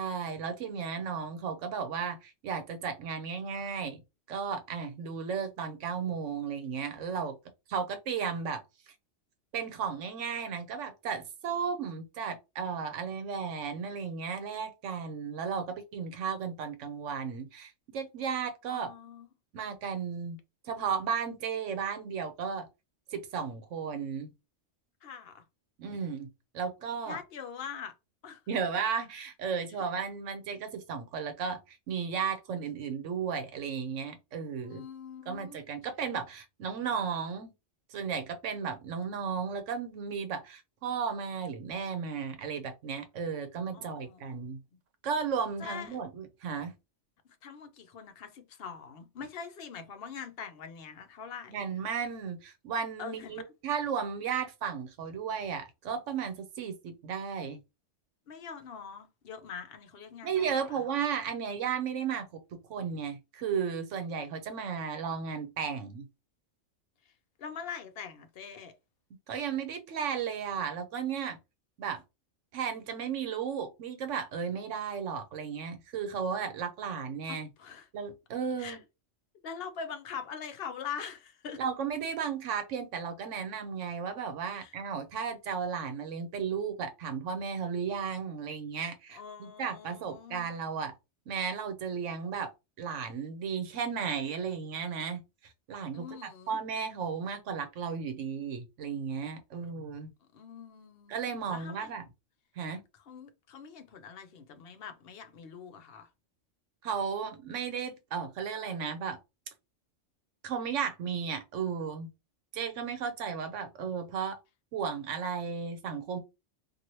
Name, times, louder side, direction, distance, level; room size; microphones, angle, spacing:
voice 1, 0.0-4.0 4.3-7.4 7.7-8.6 9.5-18.9 19.5-20.4 20.6-22.7 23.1-24.3 25.8-27.2 28.5-34.8 35.3-37.5 37.9-44.6 45.0-46.7 51.5-57.6 60.2-66.1 69.3-71.4 71.8-72.0 72.5-77.5 77.9-78.8 81.6-90.9 91.3-92.5 92.8-100.1 101.1-102.0 102.6-102.8 106.8-109.2 110.4-112.1 112.5-114.4 114.7-116.2, right 6 dB, 80° right, 1.1 m, -34 dB
voice 2, 18.7-19.3 25.0-25.4 27.1-27.9 28.2-28.4 34.6-35.6 43.7-44.4 45.6-46.0 47.4-51.6 53.0-53.4 58.3-60.8 67.4-68.7 77.3-77.9 78.6-78.8 79.4-81.6 84.5-84.7 89.1-90.5 95.9-96.6 100.3-101.9 102.9-106.1, left 6 dB, 60° left, 0.7 m, -43 dB
2.8 x 2.6 x 2.9 m
omnidirectional pair, 1.3 m